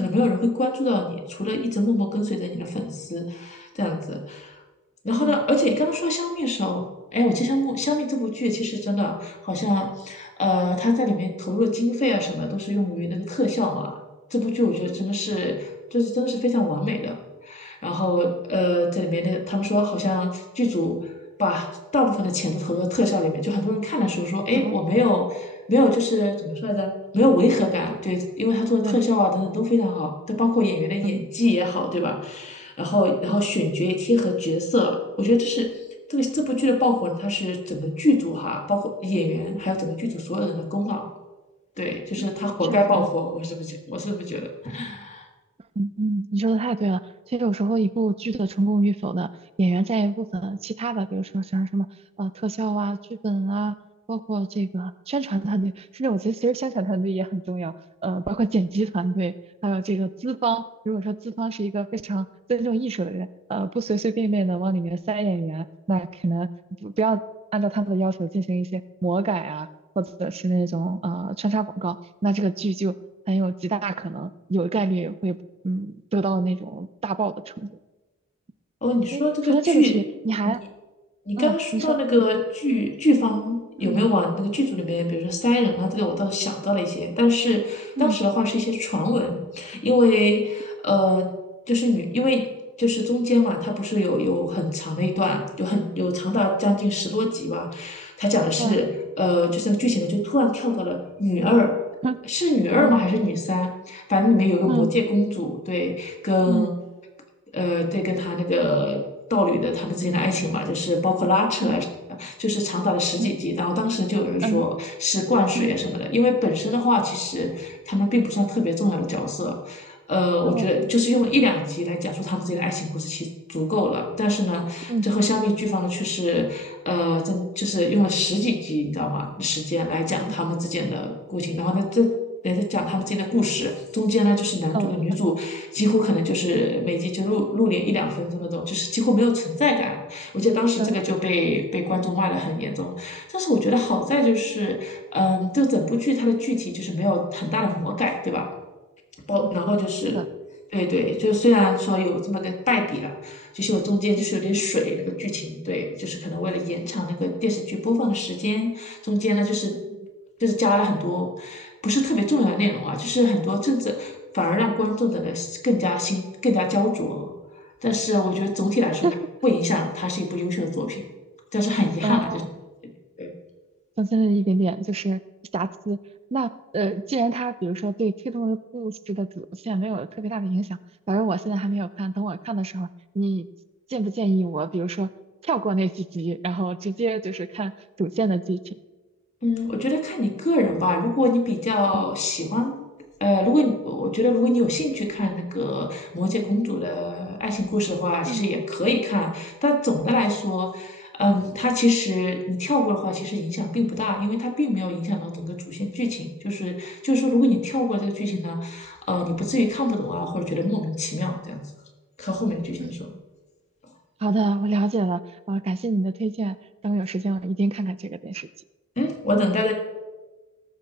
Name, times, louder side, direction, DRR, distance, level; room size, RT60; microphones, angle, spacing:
voice 1, 0.0-4.5 5.0-13.9 14.3-17.2 17.4-21.1 21.4-35.7 36.1-41.1 41.8-45.3 78.8-80.0 80.4-80.5 81.2-91.3 91.7-92.5 92.8-98.9 99.2-101.7 102.3-106.7 107.5-109.0 109.3-111.8 112.2-132.1 132.4-148.5 149.3-150.2 150.7-159.7 160.4-167.3 167.8-169.1 169.4-171.0 171.5-172.4 173.2-173.3 189.4-192.8 193.2-211.6 212.2-213.1 219.0-219.7, left 1 dB, 35° left, 3 dB, 1.6 m, -23 dB
voice 2, 42.7-43.1 45.8-47.0 47.3-49.3 49.6-51.9 52.2-53.7 54.1-57.7 58.0-59.3 59.6-66.5 66.8-67.2 67.5-69.7 70.0-72.0 72.2-72.9 73.3-75.4 75.6-77.7 79.1-80.6 81.4-82.0 83.8-84.0 88.0-88.2 98.6-98.8 102.0-102.2 102.8-102.9 104.7-104.9 106.5-106.7 111.6-111.7 113.2-113.3 114.4-114.6 115.6-115.7 120.4-120.7 124.9-125.1 130.3-130.4 134.7-135.0 140.8-141.0 149.4-149.5 150.1-150.3 154.2-154.3 169.0-169.1 172.0-172.5 174.0-175.2 175.5-176.0 176.3-180.7 181.1-182.9 183.1-183.5 183.9-185.1 185.4-187.7 188.0-188.6 191.9-192.0 198.3-198.4 212.8-212.9 214.2-215.2 215.5-216.6 216.8-218.5, right 3 dB, 30° right, 16 dB, 0.4 m, -25 dB
19.5 x 6.6 x 4.1 m, 1.2 s
head